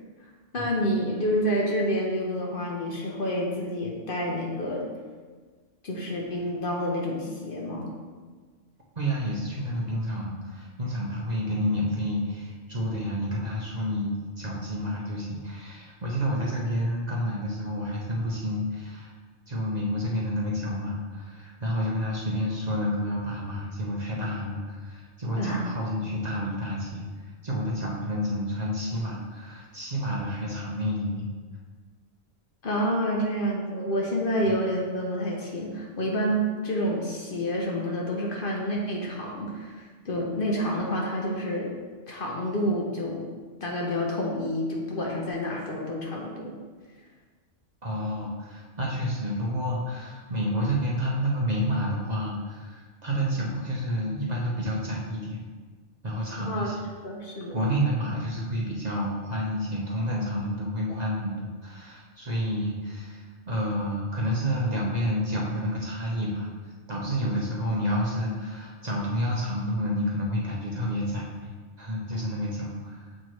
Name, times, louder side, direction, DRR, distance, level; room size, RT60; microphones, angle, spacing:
voice 1, 0.5-4.9 5.8-7.9 25.3-25.7 32.6-41.8 42.1-43.3 43.6-46.5 56.5-56.7 57.0-57.6, equal, 50° left, -2 dB, 1.0 m, -28 dB
voice 2, 9.0-19.1 19.5-31.2 34.5-34.6 47.8-55.4 56.0-56.8 57.5-66.5 66.9-71.3 71.8-73.1, equal, 40° right, -4 dB, 0.8 m, -29 dB
7.4 x 4.4 x 3.1 m, 1.5 s
omnidirectional pair, 1.3 m